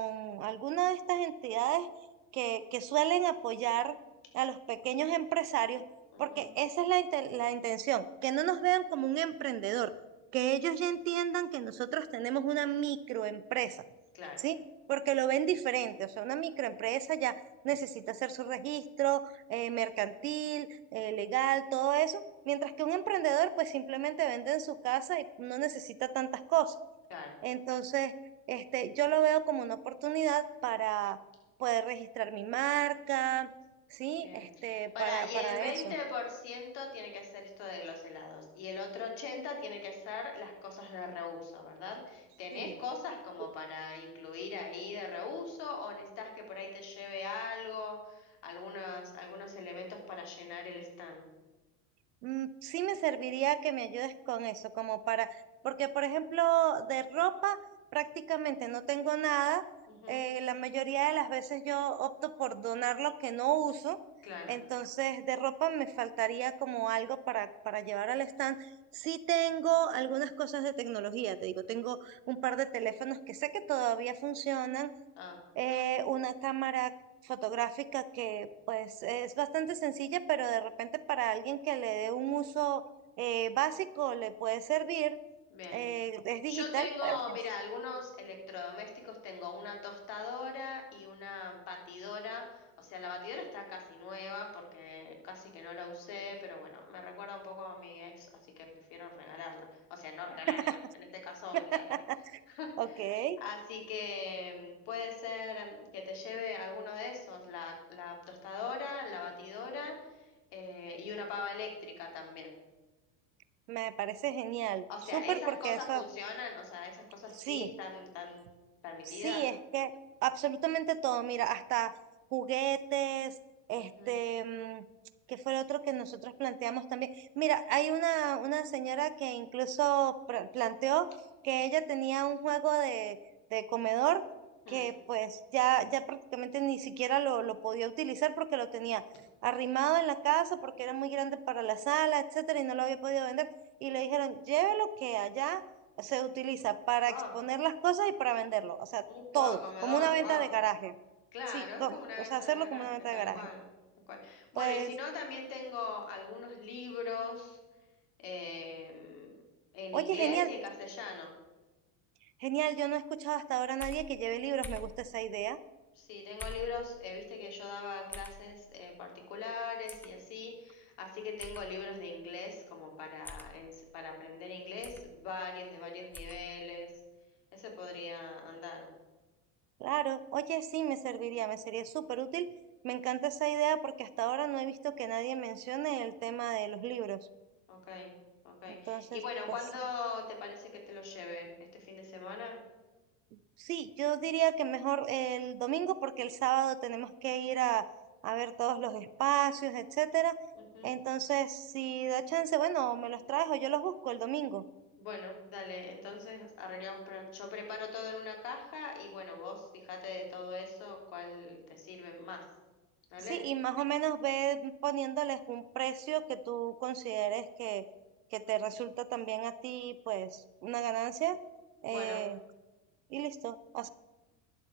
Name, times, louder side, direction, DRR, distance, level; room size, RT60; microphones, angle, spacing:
voice 1, 0.0-1.9 2.3-4.0 4.3-5.8 6.2-9.9 10.3-13.8 14.4-14.6 14.9-26.8 27.4-28.1 28.5-31.2 31.6-33.5 33.9-35.9 42.5-42.7 43.4-43.5 52.2-55.4 55.6-57.6 57.9-59.6 60.1-64.0 64.5-68.6 68.9-74.9 75.6-76.9 77.2-82.8 83.2-85.2 85.7-87.4 100.5-100.8 101.5-102.4 102.8-103.4 113.7-114.8 115.1-116.0 117.4-117.7 119.2-119.9 120.2-121.9 122.3-123.3 123.7-124.9 125.3-131.1 131.4-133.2 133.5-134.2 134.7-139.0 139.4-143.5 143.8-145.6 146.0-149.0 149.3-150.9 151.5-153.5 154.6-154.9 159.9-160.5 162.4-165.6 179.8-182.5 182.8-187.2 188.7-189.2 193.6-197.9 198.2-200.4 200.8-204.7 213.3-217.9 218.3-221.4 221.8-222.4 223.1-223.9, right 12 dB, 85° right, 16 dB, 0.8 m, -32 dB
voice 2, 6.1-6.5 14.1-14.4 27.1-27.3 34.2-51.3 60.0-60.2 64.2-64.6 75.2-75.4 85.5-85.9 86.5-98.3 98.6-100.8 101.2-102.0 102.5-103.1 103.4-110.2 110.5-112.6 114.9-118.4 118.8-119.4 123.8-124.2 134.7-134.9 147.1-147.3 149.1-150.5 151.3-152.8 153.1-153.6 154.1-157.6 158.2-159.4 159.7-161.3 166.0-176.9 177.5-178.9 187.7-188.2 188.4-192.6 200.6-201.0 205.0-212.4 213.1-213.4 221.9-222.2, left 4 dB, 60° left, 2 dB, 3.5 m, -41 dB
sound 1, 163.8-164.0 164.6-164.9 166.4-166.7 168.1-168.4 169.9-170.1 171.4-171.6 173.2-173.5 174.8-175.1 176.1-176.4, left 2 dB, 5° left, 1.4 m, -44 dB
11.0 x 7.5 x 7.1 m, 1.1 s
hypercardioid pair, 90°, 45 cm